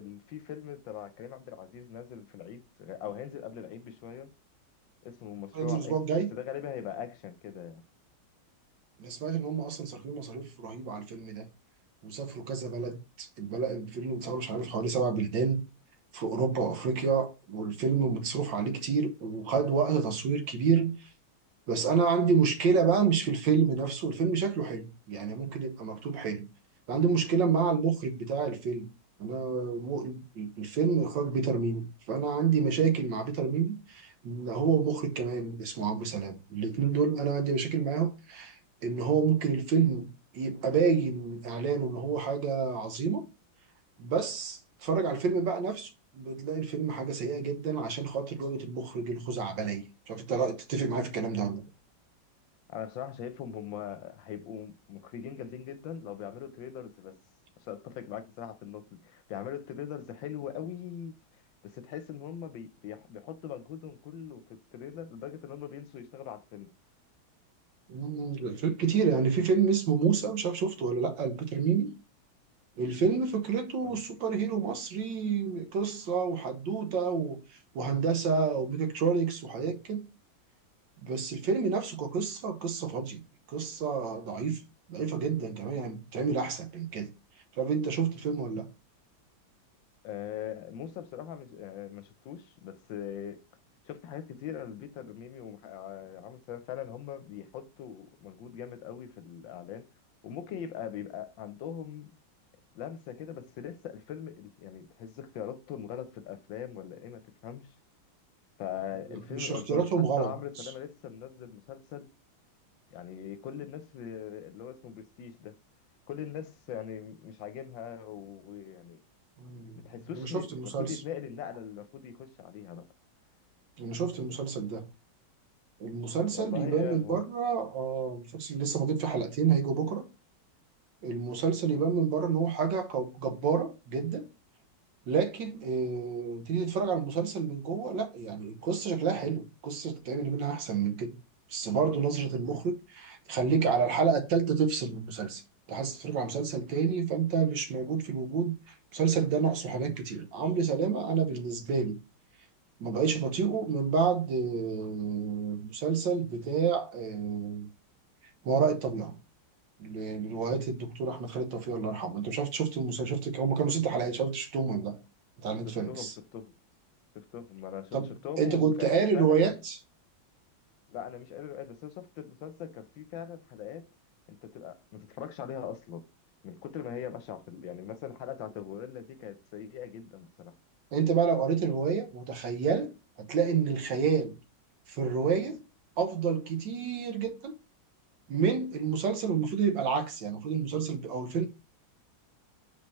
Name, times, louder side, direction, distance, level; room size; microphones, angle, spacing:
voice 1, 0.0-4.3 5.0-5.9 6.3-7.8 52.7-57.2 57.6-61.1 61.6-66.7 73.8-74.0 90.0-93.4 93.9-99.9 100.2-102.1 102.7-107.7 108.6-112.1 112.9-115.6 116.1-119.0 119.8-122.9 126.3-127.2 165.6-166.5 167.1-169.4 170.9-173.9 174.3-176.0 176.4-180.5, left 9 dB, 75° left, 1.4 m, -41 dB
voice 2, 5.5-6.3 9.0-11.5 12.0-15.6 16.1-21.1 21.7-26.5 26.9-28.9 29.2-40.1 40.3-43.2 44.0-51.6 67.9-71.9 72.8-77.4 77.7-80.1 81.0-84.6 84.9-87.1 87.6-88.7 109.1-110.7 119.4-119.8 120.1-121.0 123.8-124.9 125.8-130.0 131.0-134.3 135.1-141.2 141.5-145.4 145.7-151.9 152.8-157.7 158.4-159.2 159.8-165.0 165.4-166.1 167.9-168.1 168.4-169.8 180.9-184.3 184.9-185.6 186.0-187.5 188.3-191.5, right 6 dB, 65° right, 1.5 m, -29 dB
4.9 x 4.8 x 4.2 m
omnidirectional pair, 2.2 m